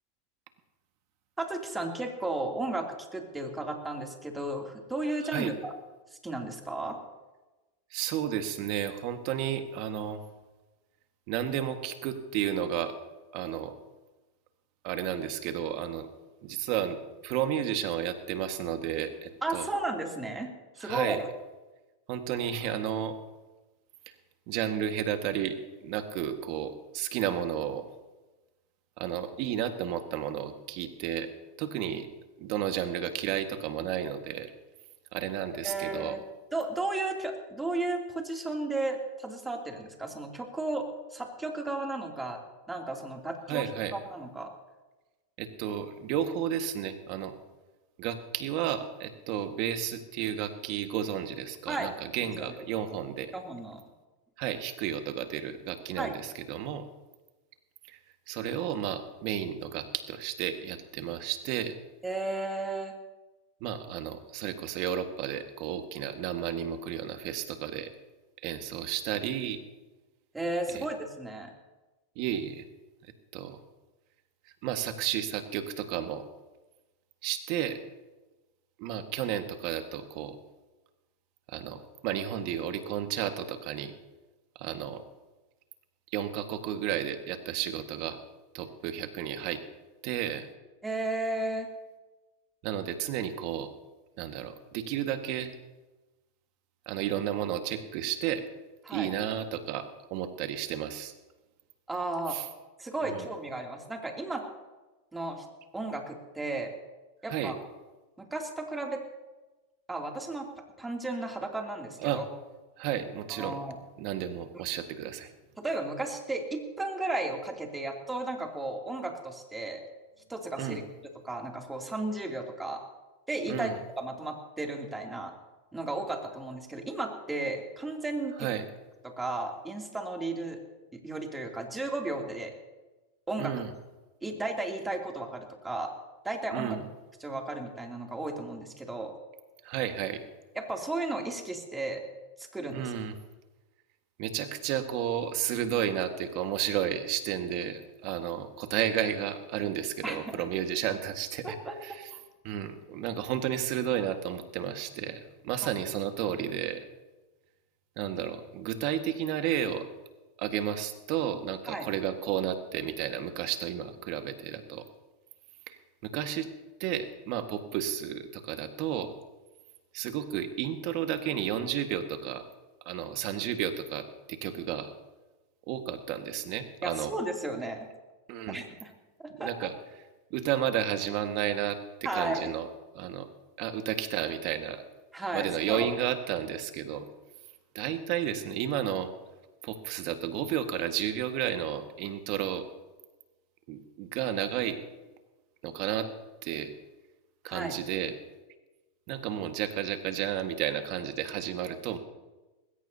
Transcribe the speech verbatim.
和樹さん結構音楽聴くって伺ったんですけど、どういうジャはい、ンルが好きなんですか？そうですね。本当に、あの、何でも聞くっていうのが、あの、あれなんですけど、あの、実はプロミュージシャンをやってますので、えっあ、と、そうなんですね。すごい。はい、本当に、あの、ジャンル隔たりなく、こう、好きなものを、あの、いいなって思ったものを聞いて、特にどのジャンルが嫌いとかもないので、あれなんですけど、えー、ど、どういうきょ、どういうポジションで携わってるんですか？その曲を作曲側なのか、なんかその楽器を弾く側はいはい。なのか。えっと、両方ですね。あの、楽器は、えっと、ベースっていう楽器ご存知ですか？はい。なんか弦がよんほんで、よんほんの。はい、低い音が出る楽器なはい。んですけども、それを、まあ、メインの楽器としてやってまして、えまあ、あの、それこそヨーロッパでこう大きな何万人も来るようなフェスとかで演奏したり、ー、えー、すごいえですね。いえいえ、えっと、まあ、作詞作曲とかもして、まあ、去年とかだとこう、あの、まあ、日本でいうオリコンチャートとかに、あの、よんカ国ぐらいでやった仕事がトップひゃくに入って、えなので常にこう、なんだろう、できるだけ、あの、いろんなものをチェックして、ー、はい。いいなとか思ったりしてます。ああ、すごい興味があります。なんか今の音楽って、やっぱはい。昔と比べ、あ、私の単純な肌感なんですけど、あ、はい、もあちろん、の何でもおっしゃってください。例えば昔っていっぷんぐらいをかけてやっとなんかこう音楽として一つが成立うん、するとか、なんかこうさんじゅうびょうとかで言いたいこうん、とがまとまってるみたいなのが多かったと思うんですけど、今って完全に はい、TikTok とかインスタのリールよりというかじゅうごびょうで音楽、うん、い大体言いたいことわかるとか、大体音楽のうん、特徴わかるみたいなのが多いと思うんですけど、はいはい。やっぱそういうのを意識して作るんですか？うん。めちゃくちゃこう鋭いなっていうか面白い視点で、あの答えがいがあるんですけど、プロミュージシャンとしてうん、なんか本当に鋭いなと思ってまして、まさにその通りで、なんだろう、具体的な例を挙げますと、なんかはい。これがこうなってみたいな、昔と今比べてだと、昔ってまあポップスとかだとすごくイントロだけによんじゅうびょうとか、あのさんじゅうびょうとかって曲が多かったんですね。いや、あのそうですよね。うん、なんか歌まだ始まんないなって感はい。じの、あのあ歌来たみたいなはい、までの余韻がそあったんですけど、大体ですね、今のポップスだとごびょうからじゅうびょうぐらいのイントロが長いのかなってう。は感い。じで、なんかもうジャカジャカジャーンみたいな感じで始まると、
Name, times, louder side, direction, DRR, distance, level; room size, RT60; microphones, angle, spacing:
voice 1, 1.4-5.7 6.2-7.0 19.4-21.3 35.6-36.2 36.5-42.4 42.7-44.5 51.7-51.9 52.3-52.5 53.3-53.8 56.0-56.1 62.0-62.9 70.3-71.5 90.8-91.7 98.8-99.1 101.9-102.4 102.8-104.5 105.1-105.4 105.7-106.7 107.2-107.5 108.2-109.0 109.9-112.2 113.3-113.8 115.6-119.8 120.3-120.8 121.2-122.8 123.3-125.3 125.7-128.5 129.0-130.6 130.9-132.6 133.3-133.6 134.2-135.9 136.2-136.8 137.2-139.1 140.5-142.0 142.4-142.9 150.0-150.4 151.4-151.7 152.1-152.2 155.6-155.7 161.7-161.9 176.8-177.9 178.5-178.9 179.2-179.7 182.0-182.5 185.1-185.9 197.5-197.8, right 2 dB, 10° right, 1 dB, 2.7 m, -34 dB
voice 2, 7.9-10.2 11.3-13.0 13.3-13.7 14.8-16.1 16.4-19.7 20.8-21.2 22.1-23.2 24.5-27.9 29.0-31.3 31.6-32.1 32.4-34.5 35.1-36.1 43.5-43.9 45.4-47.4 48.0-53.3 54.4-56.9 57.9-58.0 58.3-61.7 63.6-67.9 68.4-69.6 70.7-70.8 72.1-72.6 73.3-73.6 74.6-76.2 77.2-77.8 78.8-80.4 81.5-83.9 84.6-85.0 86.1-88.2 88.5-89.6 90.0-90.5 92.6-93.7 94.2-95.5 96.9-98.4 98.9-101.1 102.3-102.4 103.0-103.2 107.3-107.5 112.0-112.2 112.8-113.6 114.0-115.3 120.6-120.8 123.5-123.8 128.4-128.6 133.4-133.7 136.5-136.8 139.6-140.2 142.7-143.1 144.2-151.5 151.8-152.1 152.4-156.8 158.0-159.8 160.4-164.8 165.7-166.5 166.8-169.1 169.9-172.4 172.8-174.9 175.7-177.1 178.3-178.6 179.4-179.7 180.3-182.7 182.9-183.3 183.6-184.8 185.3-187.1 187.7-189.1 189.6-192.6 193.7-194.8 195.6-196.1 196.4-196.7 197.4-198.1 199.1-202.0, right 10 dB, 55° right, 7 dB, 1.5 m, -32 dB
20.0 x 16.5 x 2.8 m, 1.1 s
hypercardioid pair, 110°, 0 cm